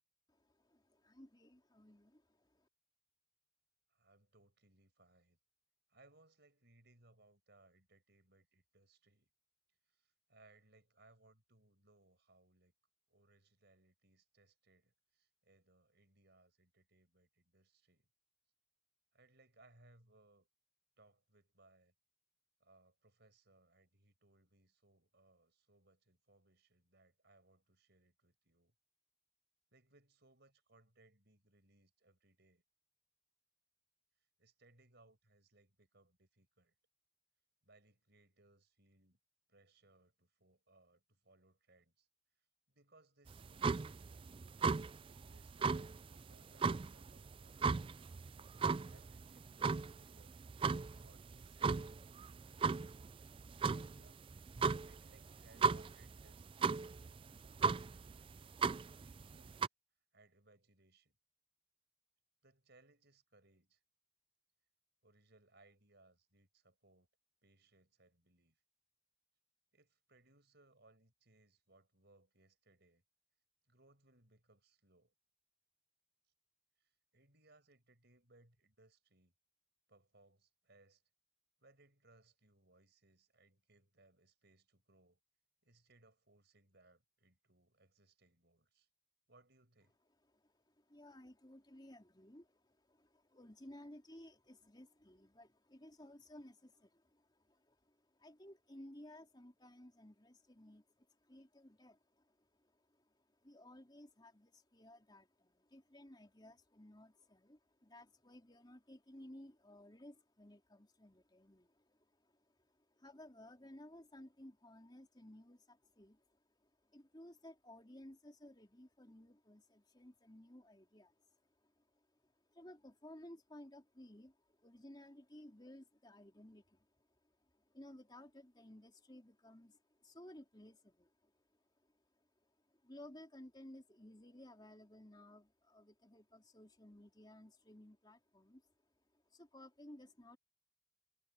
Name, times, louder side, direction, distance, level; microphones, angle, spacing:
voice 1, 0.3-2.7 90.3-121.2 121.6-126.9 127.5-131.3 131.8-131.9 132.8-138.6 139.1-140.4, left 1 dB, 20° left, 3.9 m, -58 dB
voice 2, 3.9-5.4 5.9-9.3 9.9-12.7 13.1-18.1 19.1-20.5 21.0-21.9 22.6-28.7 29.7-32.6 34.4-36.7 37.6-39.2 39.5-42.1 42.7-44.3 45.2-47.6 48.6-50.4 51.0-52.7 53.6-54.2 54.9-59.7 60.1-61.1 62.4-63.8 65.0-67.1 67.4-68.6 69.7-73.0 73.7-75.1 76.8-79.3 79.9-81.0 81.6-85.2 85.6-88.9 89.3-90.0, right 2 dB, 55° right, 5.9 m, -69 dB
sound 1, 43.3-59.7, right 5 dB, 25° right, 0.3 m, -38 dB
head